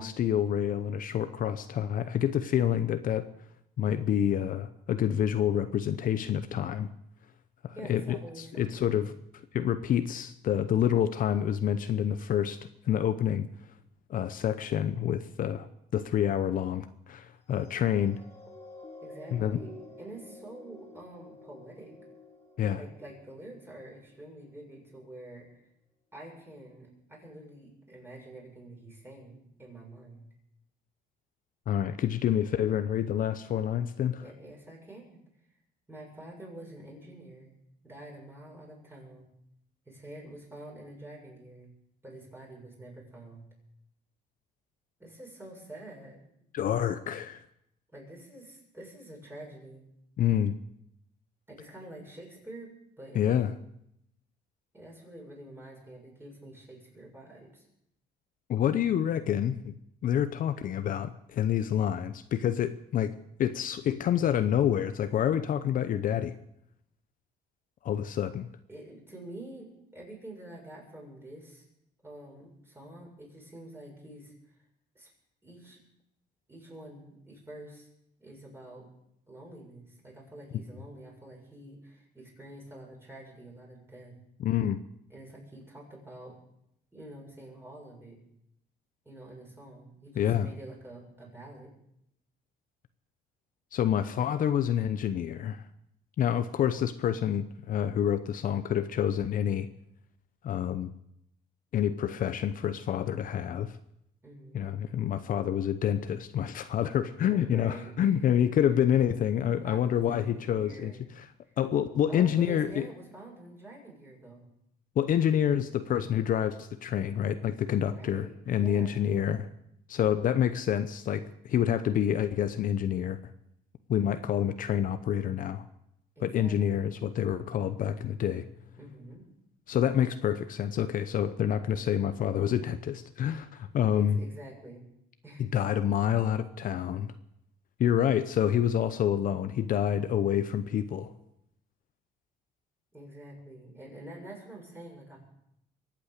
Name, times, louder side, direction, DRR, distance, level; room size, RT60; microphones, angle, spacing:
voice 1, 0.0-3.3 3.8-6.9 7.6-9.1 9.5-12.6 12.8-13.5 14.1-18.2 19.3-19.6 22.6-22.8 31.7-34.2 46.5-47.4 50.2-50.6 53.1-53.5 58.5-59.7 60.0-63.1 63.4-66.4 67.8-68.5 84.4-84.8 90.2-90.5 93.7-95.6 96.2-99.7 100.4-100.9 101.7-103.8 104.5-111.3 111.6-112.9 115.0-119.5 119.9-123.2 123.9-125.6 126.2-128.5 129.7-134.2 135.4-137.1 137.8-141.1, left 9 dB, 55° left, 11 dB, 0.7 m, -28 dB
voice 2, 7.7-9.1 19.0-21.9 22.8-25.5 26.1-30.2 34.2-35.2 35.9-37.6 37.8-39.3 39.9-41.7 42.0-43.5 45.0-46.2 47.9-49.8 51.5-53.5 54.7-57.7 68.7-71.6 72.0-74.3 75.0-75.1 75.4-75.8 76.5-77.9 78.2-78.9 79.3-84.2 85.1-86.4 86.9-88.2 89.1-91.7 104.2-104.7 107.2-108.4 109.4-111.2 111.4-111.6 112.1-114.5 117.8-119.1 126.2-126.8 128.8-129.3 133.9-134.8 135.2-135.4 142.9-145.3, right 1 dB, 15° right, -2 dB, 7.1 m, -47 dB
sound 1, 17.5-24.2 24.8-25.0, left 2 dB, 15° left, 3.0 m, -50 dB
23.5 x 8.7 x 6.7 m, 0.76 s
cardioid pair, 110°, 17 cm